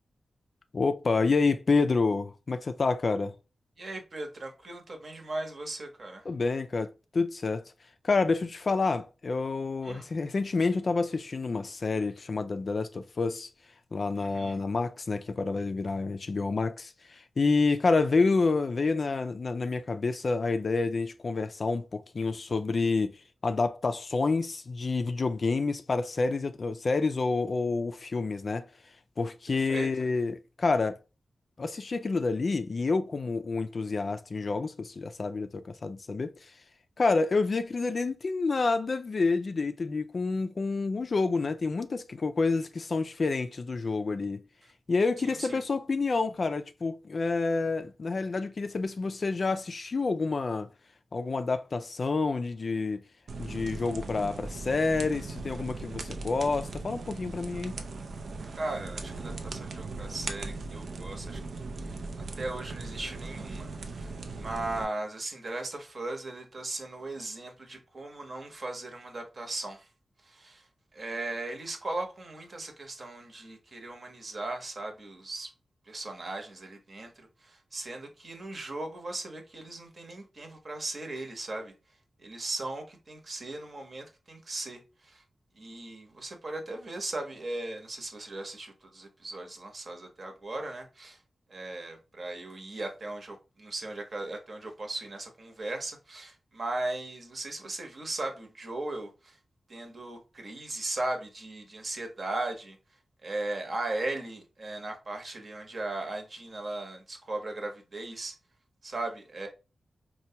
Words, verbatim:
Opa, e aí, Pedro? Como é que você tá, cara? E aí, Pedro, tranquilo? Tô bem demais, e você, cara? Tudo bem, cara, tudo certo. Cara, deixa eu te falar, eu Hum, rec- recentemente eu tava assistindo uma série chamada The Last of Us, lá na, uhum, na Max, né, que agora vai virar H B O Max. E, cara, veio, veio na, na, na minha cabeça a ideia de a gente conversar um pouquinho sobre adaptações de videogames para séries, séries ou, ou filmes, né? perfeito. Porque, cara. Eu assisti aquilo dali e eu, como um entusiasta em jogos, que você já sabe, já tô cansado de saber, cara, eu vi aquilo dali não tem nada a ver direito ali com, com o jogo, né? Tem muitas que- coisas que são diferentes do jogo ali. E aí eu queria Sim, saber a sim. sua opinião, cara. Tipo, é, na realidade eu queria saber se você já assistiu alguma, alguma adaptação de, de, de jogo pra, pra série, se tem alguma que você gosta. Fala um pouquinho pra mim aí. Cara, acho que adaptação de jogo pra série que eu gosto, acho que até hoje não existe nenhuma. Mas, assim, The Last of Us, ele tá sendo o exemplo de como não fazer uma adaptação. É, eles colocam muito essa questão de querer humanizar, sabe, os personagens ali dentro, sendo que no jogo você vê que eles não têm nem tempo pra ser eles, sabe? Eles são o que tem que ser no momento que tem que ser. E você pode até ver, sabe? É, não sei se você já assistiu todos os episódios lançados até agora, né? É, para eu ir até onde eu não sei onde é até onde eu posso ir nessa conversa, mas não sei se você viu, sabe, o Joel tendo crise, sabe, de, de ansiedade, é, a Ellie é, na parte ali onde a, a Dina ela descobre a gravidez, sabe, é,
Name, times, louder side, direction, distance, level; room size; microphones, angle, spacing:
voice 1, 0.7-3.3 6.3-7.7 8.0-13.5 13.9-23.1 23.4-28.7 29.2-31.0 31.6-36.5 37.0-44.4 44.9-50.7 51.1-53.0 53.4-57.8, left 3 dB, 50° left, 0.3 m, -28 dB
voice 2, 3.8-6.3 9.8-10.0 14.2-14.6 29.7-29.9 45.2-45.6 58.6-64.1 64.4-69.9 70.2-70.6 70.9-75.5 75.9-81.7 82.2-85.2 85.5-91.2 91.5-99.4 99.7-102.8 103.2-108.3 108.8-109.5, right 2 dB, 50° right, 0.9 m, -37 dB
sound 1, 53.3-64.8, right 3 dB, 75° right, 0.4 m, -39 dB
4.2 x 2.2 x 2.8 m
wide cardioid pair, 100°, 0 cm